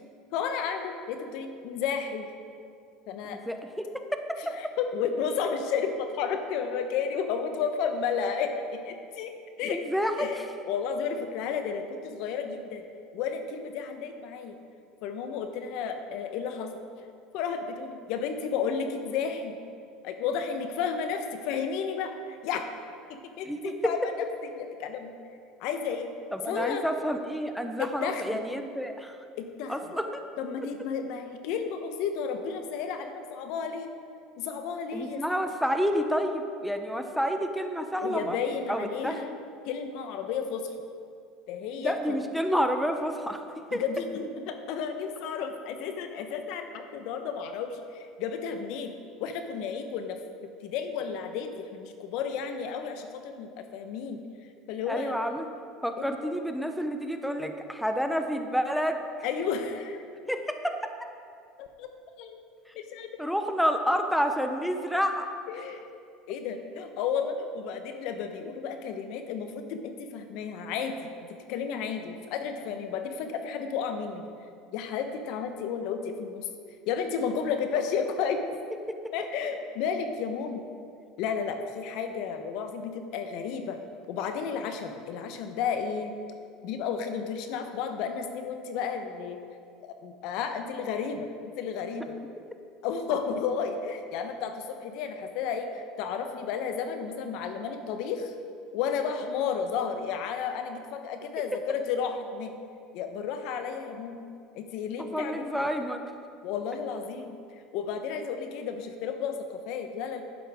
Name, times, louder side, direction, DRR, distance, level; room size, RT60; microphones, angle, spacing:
voice 1, 0.3-2.3 3.1-3.4 4.6-8.5 8.8-9.3 9.6-9.8 10.2-12.8 13.1-14.6 15.0-16.7 17.3-19.6 20.0-22.7 23.1-24.3 24.5-25.1 25.6-26.1 26.5-26.8 27.8-28.4 29.4-29.7 30.4-33.9 34.4-35.2 38.0-39.4 39.7-40.7 41.5-42.2 43.7-48.9 49.2-50.2 50.6-54.2 54.7-55.1 56.0-56.1 59.2-60.0 61.6-61.9 62.2-62.4 62.8-63.1 65.5-65.9 66.3-71.0 71.5-74.3 74.7-76.5 76.9-78.4 79.1-80.6 81.2-83.8 84.1-86.1 86.6-89.4 89.8-92.2 92.8-98.3 98.7-102.5 102.9-104.2 104.5-105.5 106.4-107.4 107.7-110.2, left 6 dB, 65° left, 7 dB, 0.9 m, -32 dB
voice 2, 3.2-3.6 3.9-4.2 9.7-10.5 23.5-23.9 26.3-29.2 29.7-30.2 34.9-38.4 38.7-39.2 41.8-43.4 43.7-43.8 54.9-55.5 55.8-59.0 60.3-60.7 62.7-62.8 63.2-65.3 105.1-106.0, equal, ahead, 6 dB, 0.8 m, -29 dB
11.0 x 10.0 x 3.6 m, 2.3 s
hypercardioid pair, 90°, 0 cm